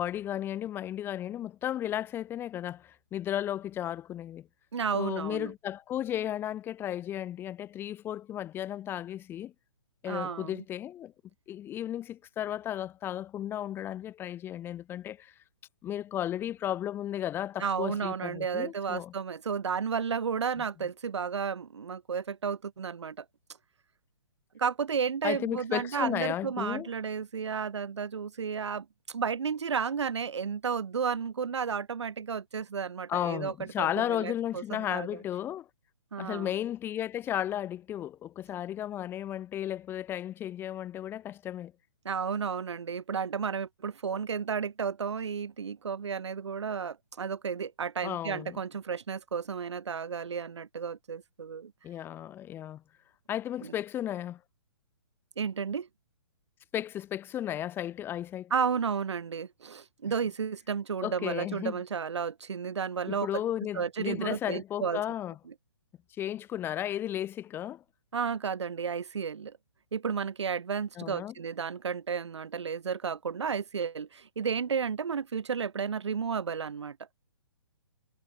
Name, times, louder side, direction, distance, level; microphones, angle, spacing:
voice 1, 0.0-4.5 4.9-9.5 10.0-11.1 11.5-15.3 15.8-19.1 25.2-26.9 33.1-35.7 36.2-41.7 48.0-48.6 51.8-52.8 53.3-54.4 56.7-58.5 61.0-61.8 63.1-65.3 66.2-67.8 71.0-71.3, left 11 dB, 15° left, 0.6 m, -34 dB
voice 2, 4.7-5.5 10.0-10.6 17.6-23.2 24.5-35.1 36.1-36.5 42.0-51.7 53.6-53.7 55.4-55.9 58.5-63.4 63.7-65.0 65.5-65.6 68.1-69.6 69.9-77.0, right 6 dB, 70° right, 2.8 m, -32 dB
figure-of-eight pair, 135°, 15 cm